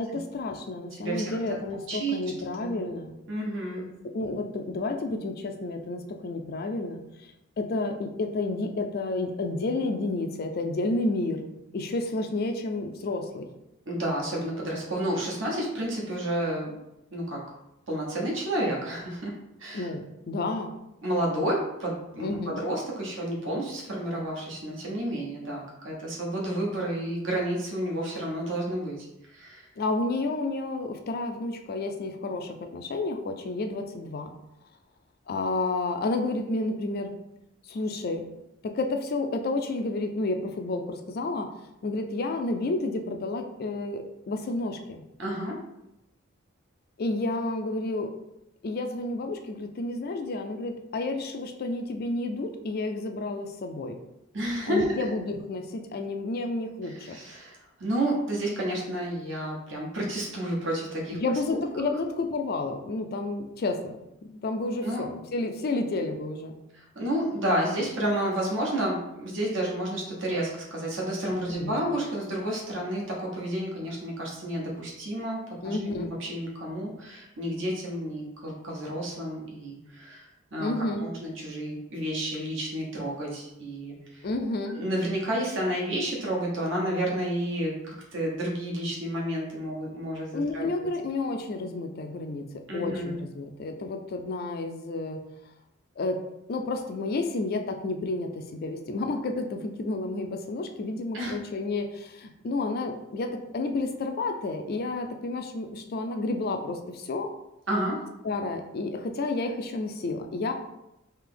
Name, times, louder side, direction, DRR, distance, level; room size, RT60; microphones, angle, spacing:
voice 1, 0.0-3.2 4.1-11.4 11.7-13.5 19.7-20.7 22.2-22.6 29.8-34.3 35.3-37.1 37.7-38.2 38.6-41.5 41.8-45.0 47.0-48.1 48.6-54.0 54.7-57.2 61.1-64.0 64.3-66.5 71.5-71.7 75.6-76.1 80.6-81.1 84.2-84.8 90.3-92.4 92.7-95.2 96.0-96.2 96.5-107.3 108.2-110.5, left 2 dB, 45° left, 5 dB, 0.4 m, -30 dB
voice 2, 1.0-1.4 1.9-2.2 2.6-2.7 3.3-3.9 13.9-16.7 17.1-17.4 17.9-19.3 19.6-19.9 21.0-29.0 29.3-29.6 45.2-45.6 54.3-54.9 56.9-61.2 61.5-61.9 64.8-65.0 66.7-80.2 80.5-84.2 84.7-90.7 92.7-93.2 101.1-101.4 107.7-108.0, right 1 dB, 60° right, -2 dB, 1.1 m, -30 dB
3.3 x 2.8 x 3.7 m, 0.88 s
head